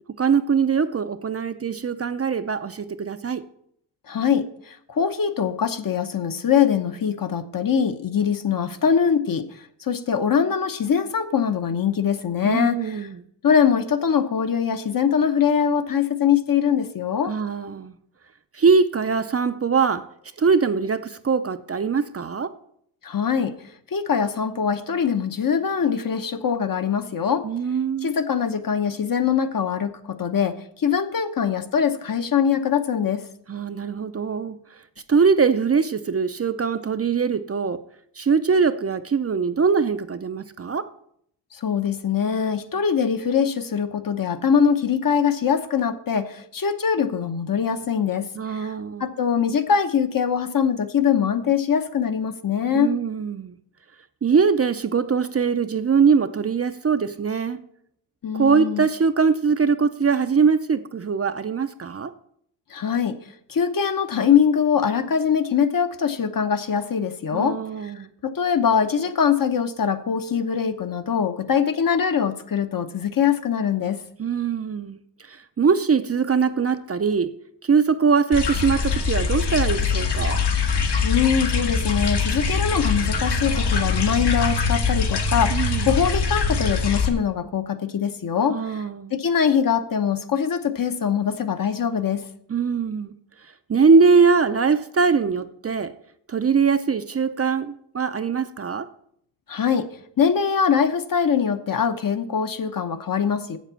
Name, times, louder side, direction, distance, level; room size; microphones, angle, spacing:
voice 1, 0.2-3.4 12.4-13.2 17.3-18.0 18.5-20.1 20.4-22.5 27.4-28.1 33.5-34.6 35.1-37.8 38.2-40.9 48.4-49.1 52.7-53.5 54.2-57.6 58.3-62.1 67.3-68.1 74.2-77.3 77.6-80.4 85.5-85.9 88.5-89.1 92.5-93.1 93.7-95.9 96.3-98.9, right 5 dB, 35° right, 0.5 m, -22 dB
voice 2, 4.1-9.5 9.8-13.1 13.4-17.3 23.0-23.5 23.9-27.5 28.0-33.3 41.5-48.7 49.0-53.0 58.2-58.9 62.7-63.2 63.5-67.9 68.2-74.0 81.0-88.8 89.1-92.3 99.5-99.9 100.2-103.6, left 7 dB, 50° left, 0.9 m, -22 dB
sound 1, 78.3-87.1, left 5 dB, 65° left, 1.4 m, -23 dB
7.9 x 7.4 x 6.8 m
wide cardioid pair, 100°, 44 cm